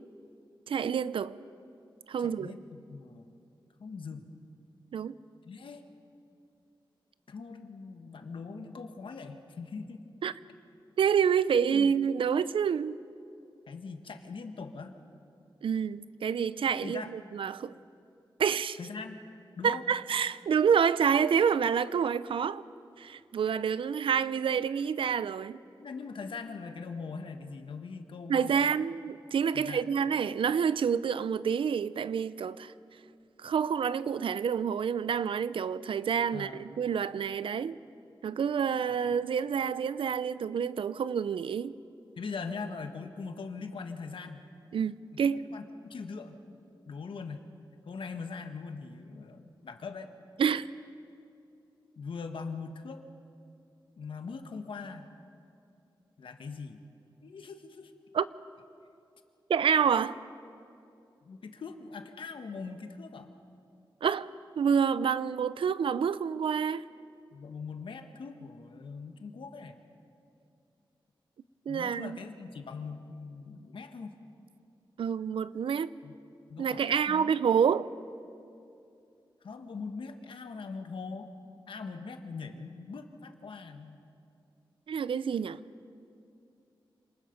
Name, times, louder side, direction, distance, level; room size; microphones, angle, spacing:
voice 1, 0.7-1.4 2.1-2.6 4.9-5.1 10.2-10.3 11.0-13.0 15.6-17.7 18.4-18.8 19.6-22.7 23.0-25.6 28.3-32.7 33.4-37.8 38.2-41.7 44.7-45.4 50.4-50.7 58.1-58.3 59.5-60.2 64.0-64.3 64.6-66.8 71.7-72.2 75.0-75.9 76.6-77.9 84.9-85.6, right 7 dB, 85° right, 0.5 m, -28 dB
voice 2, 2.2-3.3 3.8-4.2 5.4-5.8 7.3-10.0 11.7-11.9 13.7-14.9 16.8-17.1 18.8-19.2 19.6-19.8 25.8-28.7 29.5-29.8 36.3-36.7 42.2-44.4 45.1-47.4 47.9-50.1 52.0-53.0 54.0-55.1 56.2-56.8 57.2-57.9 61.2-63.3 67.3-69.8 71.7-74.1 76.0-76.1 76.5-77.8 79.4-81.3 81.7-84.0, left 4 dB, 75° left, 1.5 m, -41 dB
27.5 x 20.0 x 5.3 m
wide cardioid pair, 80°, 9 cm